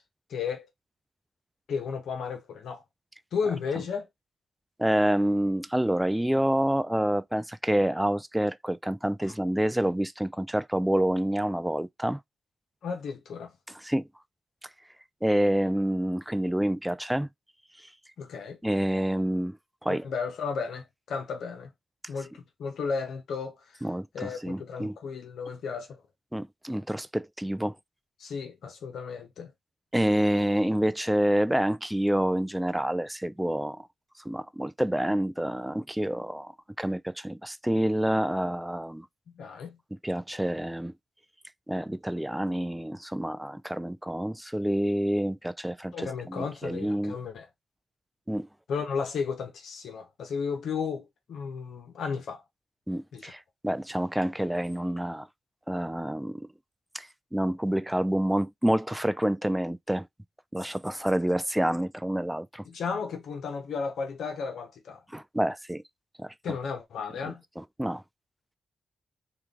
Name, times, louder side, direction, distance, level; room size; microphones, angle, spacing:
voice 1, 0.3-0.7 1.7-2.8 3.3-4.1 9.3-9.4 12.8-13.5 18.2-18.6 19.9-21.7 22.1-23.8 24.1-26.0 28.2-29.5 39.3-39.8 45.9-47.5 48.7-52.4 53.1-53.3 62.6-65.0 66.4-67.4, left 5 dB, 80° left, 0.8 m, -34 dB
voice 2, 4.8-12.2 13.8-14.1 15.2-17.3 18.6-19.6 19.8-20.1 23.8-25.0 26.3-27.8 29.9-33.8 34.2-36.5 36.8-39.1 40.0-40.9 41.7-47.1 48.3-48.5 52.9-55.3 55.7-56.5 56.9-60.1 60.5-62.7 65.1-65.8 66.2-66.5 67.6-68.0, right 1 dB, 10° right, 0.4 m, -28 dB
3.1 x 2.3 x 3.5 m
supercardioid pair, 45°, 0 cm